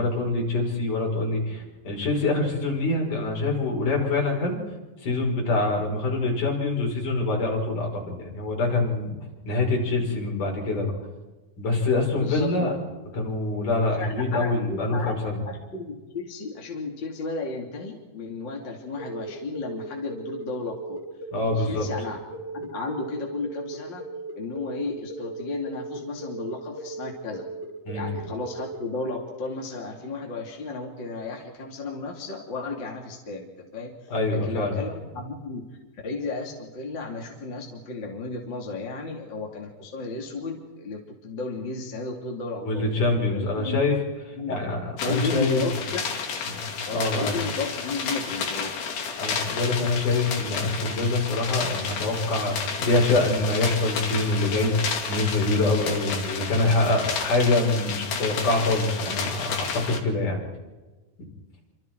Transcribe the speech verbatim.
ولا تقول لي تشيلسي ولا تقول لي تشيلسي اخر سيزون ليها انا شايفه لعبوا فعلا حلو. السيزون بتاع لما خدوا الشامبيونز والسيزون اللي بعديه على طول اعتقد يعني هو ده كان نهايه تشيلسي من بعد كده بقى. بس استون بالظبط. فيلا كانوا لا لا حلوين قوي بقالهم كام سنه. اشوف تشيلسي اشوف ان تشيلسي بدا ينتهي من وقت ألفين وواحد وعشرين لما حقق بطوله دوري الابطال. اه تشيلسي بالظبط. انا عنده كده كل كام سنه ان هو ايه استراتيجيه ان انا هفوز مثلا باللقب في السنه كذا. يعني مم. خلاص خدت دوري الابطال مثلا ألفين وواحد وعشرين انا ممكن اريح لي كام سنه منافسه وارجع انافس تاني انت فاهم. ايوه لكن لو فعلا. اتكلم في فريق زي استون فيلا انا اشوف ان استون فيلا من وجهه نظري يعني هو كان الحصان الاسود لبطوله الدوري الانجليزي السنه دي وبطوله دوري الابطال. والتشامبيونز انا شايف يعني انا فريق شايف لا اه معلش بالظبط دي ممكن انا بالنسبه لك انا شايف ان استون فيلا الصراحه يعني اتوقع ليها شأن ان يحصل السيزون اللي جاي بنسبه كبيره قوي قوي يعني اذا كان هيحقق حاجه مش متوقعه خالص يعني اعتقد كده يعني.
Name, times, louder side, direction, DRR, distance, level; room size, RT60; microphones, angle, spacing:
voice 1, 0.0-4.6 5.0-9.1 9.5-10.9 11.6-12.7 13.1-15.4 21.3-21.9 27.9-28.1 34.1-34.7 42.6-44.0 44.5-45.6 46.5-46.6 46.9-47.3 49.2-54.8 55.1-60.4, left 2 dB, 50° left, -1 dB, 7.0 m, -25 dB
voice 2, 12.2-12.7 14.3-15.1 15.4-21.0 21.6-22.2 22.5-24.0 24.3-27.4 27.9-33.9 34.3-35.7 36.0-42.8 43.3-43.8 44.3-44.7 45.0-46.0 46.8-48.8, left 3 dB, 30° left, 0 dB, 2.9 m, -33 dB
sound 1, 19.0-28.8, right 3 dB, 35° right, 6.0 m, -37 dB
sound 2, 45.0-60.0, left 6 dB, 70° left, 4.6 m, -31 dB
28.5 x 26.5 x 4.7 m, 1.2 s
omnidirectional pair, 4.7 m